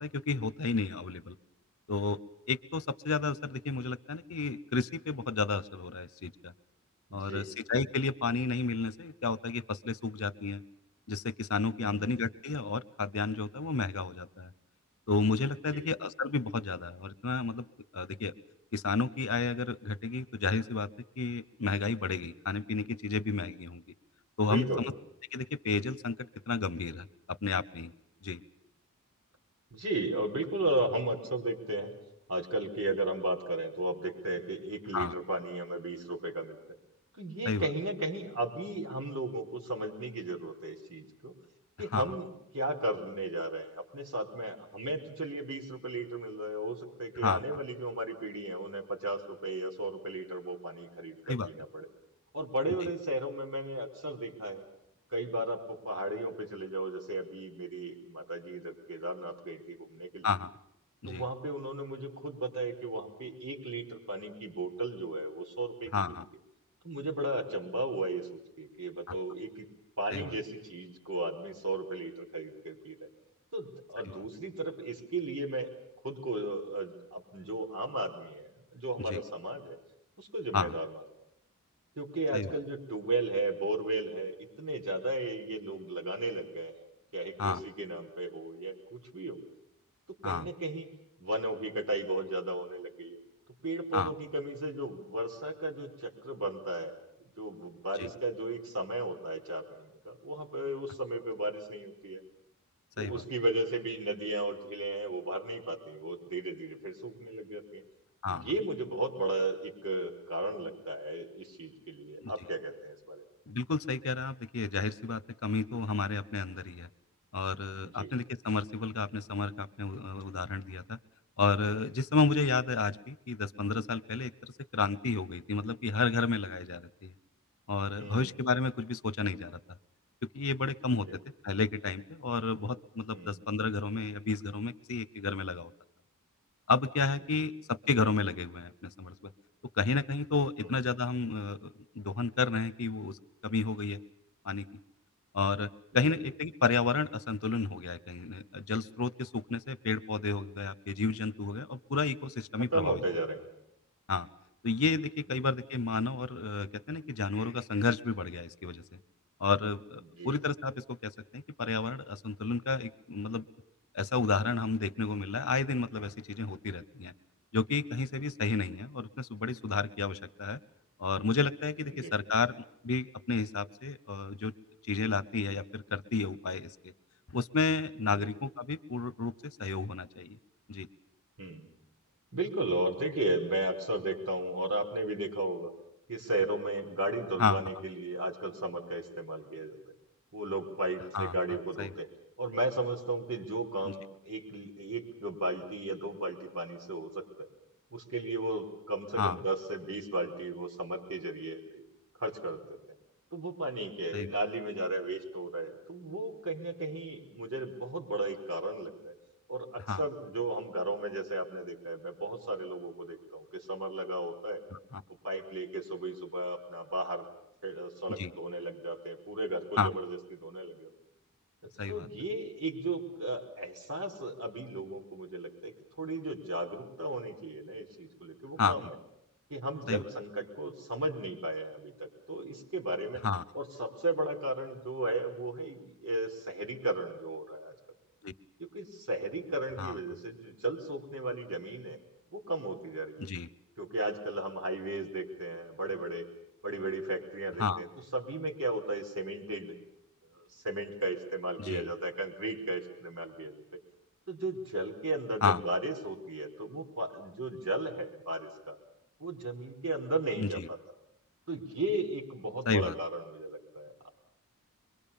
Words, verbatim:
है क्योंकि होता ही नहीं है अवेलेबल। तो एक तो सबसे ज़्यादा असर देखिए मुझे लगता है ना कि कृषि पे बहुत ज़्यादा असर हो रहा है इस चीज़ का। और जी। सिंचाई के लिए पानी नहीं मिलने से क्या होता है कि फसलें सूख जाती हैं, जिससे किसानों की आमदनी घटती है और खाद्यान्न जो होता है वो महँगा हो जाता है। तो मुझे लगता है देखिए बिल्कुल। असर भी बहुत ज़्यादा है और इतना मतलब अ, देखिए किसानों की आय अगर घटेगी तो ज़ाहिर-सी बात है कि महँगाई बढ़ेगी, खाने-पीने की चीज़ें भी महँगी होंगी। तो हम समझ बिल्कुल। सकते हैं कि देखिए पेयजल संकट कितना गंभीर है अपने आप में ही। जी। जी, और बिल्कुल हम अक्सर देखते हैं, आजकल की अगर हम बात करें तो आप देखते हैं कि एक हाँ। लीटर पानी हमें बीस रुपए का मिलता है। तो ये सही बात। कहीं न कहीं अभी हम लोगों को समझने की ज़रूरत है इस चीज़ को, कि हम हाँ। क्या करने जा रहे हैं। अपने साथ में हमें तो चलिए बीस रुपए लीटर मिल रहा है, हो सकता है कि हाँ, आने हाँ। वाली जो हमारी पीढ़ी है, उन्हें पचास रुपए या सौ रुपए लीटर वो पानी खरीद कर सही बात पीना पड़े। और है। जी। बड़े-बड़े शहरों में मैंने अक्सर देखा है, कई बार आप पहाड़ियों पे चले जाओ, जैसे अभी मेरी माताजी इधर केदारनाथ गई थी घूमने के हाँ, लिए, हाँ। तो जी। वहाँ पे उन्होंने मुझे खुद बताया कि वहाँ पे एक लीटर पानी की बोतल जो है, वो सौ रुपए की हाँ, हाँ। मिलती है। तो मुझे बड़ा अचंभा हुआ ये सोच के कि हाँ, बताओ हाँ। एक सही पानी बात। जैसी चीज़ को आदमी सौ रुपए लीटर खरीद के पी रहा है। तो और सही बात। दूसरी तरफ इसके लिए मैं खुद को अ, अप जो आम आदमी है, जो हमारा जी। समाज है, उसको हाँ, हाँ। ज़िम्मेदार मानता हूँ। क्योंकि सही बात। आजकल जो ट्यूबवेल है, बोरवेल है, इतने ज़्यादा ये ये लोग लगाने लग गए हैं, चाहे हाँ। कृषि के नाम पे हो या कुछ भी हो। तो कहीं हाँ। न कहीं वनों की कटाई बहुत ज़्यादा होने लग गई है। तो हाँ। पेड़-पौधों की कमी से जो वर्षा का जो चक्र बनता है, जो जी। बारिश का जो एक समय होता है चार महीने का, वहाँ पे उस समय पे बारिश नहीं होती है। तो सही बात। उसकी वजह से भी नदियाँ और झीलें हैं, वो भर नहीं पाती, वो धीरे-धीरे फिर सूखने लग जाती हैं। तो हाँ, हाँ। ये मुझे बहुत बड़ा एक कारण लगता है इस चीज़ के लिए। आप जी। क्या कहते हैं इस बारे में? बिल्कुल सही कह रहे हैं आप। देखिए, ज़ाहिर-सी बात है कमी तो हमारे अपने अंदर ही है। और जी। आपने देखिए सबमर्सिबल का आपने समर का आपने अ, उदाहरण दिया था और जिस समय मुझे याद है आज भी कि दस पंद्रह साल पहले एक तरह से क्रांति हो गई थी मतलब कि हर घर में लगाए जा रहे थे और हुँ, भविष्य के हुँ। बारे में कुछ भी सोचा नहीं जा रहा था। क्योंकि ये बड़े कम होते थे जी। पहले के टाइम पे और बहुत मतलब दस हुँ। पंद्रह घरों में या बीस घरों में किसी एक के घर में लगा होता था। अब क्या है कि सबके घरों में लगे हुए हैं अपने समर्सिबल। तो कहीं न कहीं तो इतना बिल्कुल। ज़्यादा हम अ, दोहन कर रहे हैं कि वो उस कमी हो गई है पानी की। और कहीं न एक देखिए पर्यावरण असंतुलन हो गया है कहीं न जल स्रोत के सूखने से पेड़-पौधे हो गए, आपके जीव-जंतु हो गए और पूरा इकोसिस्टम ही खत्म प्रभावित होते जा रहे हैं। हाँ, तो ये देखिए कई बार देखिए मानव और अ, कहते हैं ना कि जानवरों का संघर्ष भी बढ़ गया है इसकी वजह से। और अ, जी। पूरी तरह से आप इसको कह सकते हैं कि पर्यावरण असंतुलन का एक मतलब ऐसा उदाहरण हम देखने को मिल रहा है। आए दिन मतलब ऐसी चीज़ें होती रहती हैं, जो कि कहीं से भी सही नहीं है और उसमें सु बड़ी सुधार की आवश्यकता है। और मुझे लगता है कि देखिए जी। सरकार भी अपने हिसाब से अ, जो चीज़ें लाती है या फिर करती है उपाय इसके, उसमें नागरिकों का भी पूर्ण रूप से सहयोग होना चाहिए। जी। हुँ। बिल्कुल और देखिए मैं अक्सर देखता हूँ और आपने भी देखा होगा कि शहरों में गाड़ी हाँ, धुलवाने हाँ। के लिए आजकल समर का इस्तेमाल किया जाता है। वो लोग पाइप से हाँ, गाड़ी हाँ, को सही धोते बात। हैं और मैं समझता हूँ कि जो काम जी। एक एक बाल्टी या दो बाल्टी पानी से हो सकता है, उसके लिए वो कम से कम हाँ, दस से बीस बाल्टी वो समर के ज़रिए खर्च कर देते हैं। तो वो पानी क्या है, सही बात। नाली में जा रहा है, वेस्ट हो रहा है। तो वो कहीं न कहीं मुझे बहुत बड़ा एक कारण लगता है। और हाँ, अक्सर जो हम घरों में जैसे आपने देखा है, मैं बहुत सारे लोगों को देखता हूँ कि समर लगा होता है, हाँ, हाँ। वो पाइप लेके सुबह ही सुबह अपना बाहर फिर सड़क जी। धोने लग जाते हैं, पूरे घर को हाँ, ज़बरदस्ती धोने लग जाते हैं। सही तो बात है। ये एक जो अ, एहसास अभी लोगों को मुझे लगता है कि थोड़ी जो जागरूकता होनी चाहिए ना इस चीज़ को लेके वो हाँ, कम हाँ, है, कि हम सही जल बात। संकट को समझ नहीं पाए हैं अभी तक। तो इसके बारे में हाँ, और सबसे बड़ा कारण जो है वो है अ, शहरीकरण जो हो रहा है आजकल। जी। क्योंकि शहरीकरण की हाँ, वजह से जो जल सोखने वाली ज़मीन है, वो कम होती जा रही है। जी। क्योंकि आजकल हम हाईवेज़ देखते हैं, बड़े-बड़े बड़ी-बड़ी फैक्ट्रियाँ हाँ, देखते हैं, तो सभी में क्या होता है सीमेंटेड सीमेंट का इस्तेमाल किया जी। जाता है, कंक्रीट का इस्तेमाल किया जाता है। तो जो जल के अंदर जब हाँ, बारिश होती है, तो वो प जो जल है बारिश का, वो ज़मीन के अंदर नहीं जा जी। पाता। तो ये एक बहुत सही बड़ा बात है। कारण मुझे लगता है।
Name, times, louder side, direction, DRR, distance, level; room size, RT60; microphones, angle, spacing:
voice 1, 0.0-1.3 1.9-2.2 2.5-6.5 7.1-10.6 11.1-14.5 15.1-17.7 17.9-18.3 18.7-20.9 21.2-23.8 24.4-24.9 25.3-26.2 26.5-27.0 27.4-27.9 28.2-28.4 34.9-35.1 37.4-37.7 41.9-42.0 47.2-47.4 51.3-51.5 60.2-60.5 61.0-61.2 65.9-66.2 70.1-70.3 74.1-74.2 79.1-79.2 80.5-80.8 82.3-82.5 87.4-87.6 90.2-90.5 93.9-94.1 98.0-98.1 103.0-103.2 108.2-108.5 112.2-112.3 113.5-116.9 117.3-121.0 121.4-127.1 127.7-129.6 130.3-131.2 131.4-135.7 136.7-139.3 139.8-143.2 143.4-144.0 144.4-144.7 145.3-145.7 145.9-153.0 154.1-154.3 154.6-159.0 159.4-163.5 163.9-167.1 167.5-170.6 171.0-174.5 174.9-176.9 177.3-180.4 180.7-180.9 187.4-187.6 191.1-191.3 191.8-191.9 193.8-193.9 199.2-199.4 204.1-204.3 209.9-210.0 214.7-215.0 218.2-218.3 219.8-219.9 221.8-222.1 228.6-228.7 229.9-230.0 233.2-233.4 238.2-238.3 239.8-240.0 243.2-243.5 247.6-247.8 251.6-251.8 255.4-255.6 260.4-260.5 262.7-262.9, left 4 dB, 70° left, 16 dB, 0.9 m, -31 dB
voice 2, 7.1-7.4 11.8-12.1 15.7-15.9 24.5-24.8 29.7-31.9 32.3-36.7 37.2-41.3 41.8-51.9 52.3-54.6 55.1-60.3 61.0-66.2 66.8-69.7 70.0-73.1 73.5-75.7 76.0-79.8 80.2-81.0 82.0-89.4 90.2-90.9 91.2-93.2 93.6-97.0 97.4-102.2 103.0-107.8 108.3-113.2 117.8-118.1 128.0-128.3 131.1-131.2 133.1-133.4 137.4-137.5 140.6-140.7 146.0-146.2 152.7-153.4 160.2-160.4 171.9-172.1 178.1-178.3 181.4-181.7 182.3-185.7 186.1-189.8 190.3-192.1 192.4-197.5 197.9-201.9 202.2-202.8 203.3-209.1 209.5-214.6 215.2-217.2 217.6-220.9 221.9-225.7 226.0-229.0 229.5-233.2 233.5-237.7 238.6-242.0 242.3-243.3 243.8-246.3 246.6-249.7 250.3-253.5 254.3-258.8 259.2-260.8 261.5-264.1, right 2 dB, 70° right, 3 dB, 4.9 m, -35 dB
25.0 x 23.0 x 7.1 m, 0.76 s
head